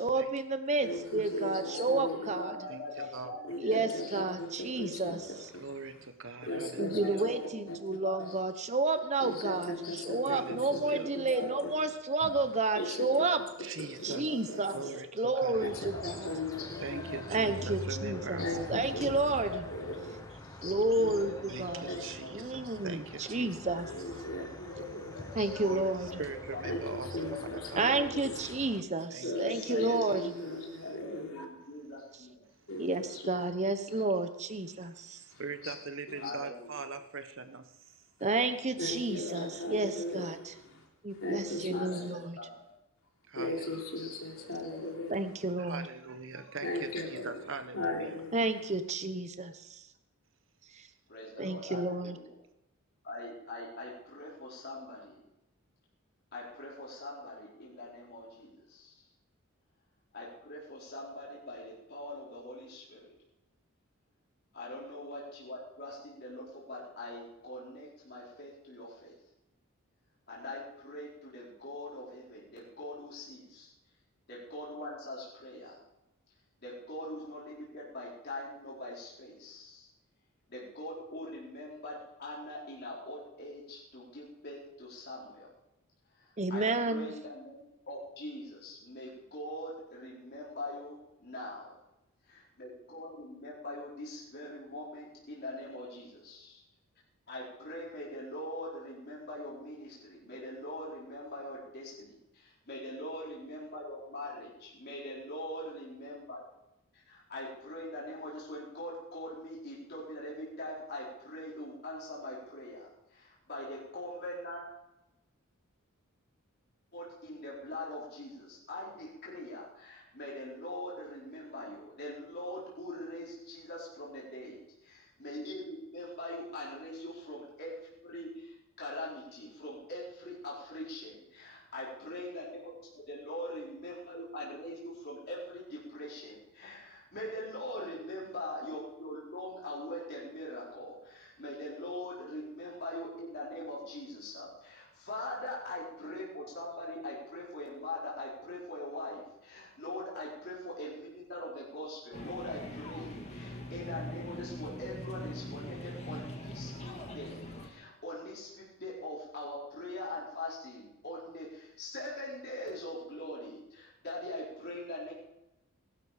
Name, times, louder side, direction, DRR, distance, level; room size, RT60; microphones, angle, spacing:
voice 1, 0.0-2.6 3.6-5.5 6.7-13.4 14.0-14.8 15.2-16.3 17.3-18.4 18.7-19.6 20.6-21.9 22.3-23.9 25.3-26.1 27.8-30.3 32.8-35.2 38.2-40.5 41.0-42.4 45.1-45.9 48.3-49.8 50.7-50.8 51.4-52.2 86.4-87.1, right 2 dB, 30° right, 10 dB, 1.1 m, -31 dB
voice 2, 0.8-2.4 3.5-5.6 6.4-7.3 7.7-7.8 9.2-11.7 12.2-12.3 12.8-13.5 13.8-14.6 15.6-17.7 18.4-21.3 21.6-22.0 23.7-25.7 26.6-28.5 29.2-31.5 32.7-33.2 33.9-34.0 35.3-35.8 36.2-36.3 38.8-40.8 41.2-42.1 43.4-45.1 46.6-47.4 47.7-48.4, left 1 dB, 70° left, 1 dB, 3.4 m, -38 dB
voice 3, 1.5-4.3 6.4-8.2 10.8-11.7 12.2-12.3 14.7-15.0 15.3-16.0 18.1-19.0 21.2-22.3 26.0-26.2 31.0-32.4 36.2-36.7 41.7-42.5 44.3-45.0 51.1-52.3 53.0-55.2 56.3-59.0 60.1-63.1 64.5-69.1 70.3-73.7 74.3-75.8 76.6-79.9 80.5-85.5 86.2-91.8 92.6-96.5 97.3-106.4 106.9-114.7 116.9-131.1 131.7-165.1, left 1 dB, 50° left, -6 dB, 4.7 m, -42 dB
voice 4, 2.7-3.3 5.5-7.2 10.2-11.1 13.6-15.9 16.8-18.5 18.7-18.8 20.9-21.0 21.5-23.6 24.2-24.3 24.9-28.0 29.1-29.9 30.7-31.0 34.7-37.7 43.3-43.7 45.6-48.1, right 4 dB, 60° right, 9 dB, 1.3 m, -42 dB
sound 1, 15.5-28.8, left 1 dB, 15° left, 0.9 m, -46 dB
sound 2, 152.1-157.7, left 1 dB, 30° left, 1.8 m, -42 dB
20.5 x 12.0 x 5.2 m, 0.93 s
head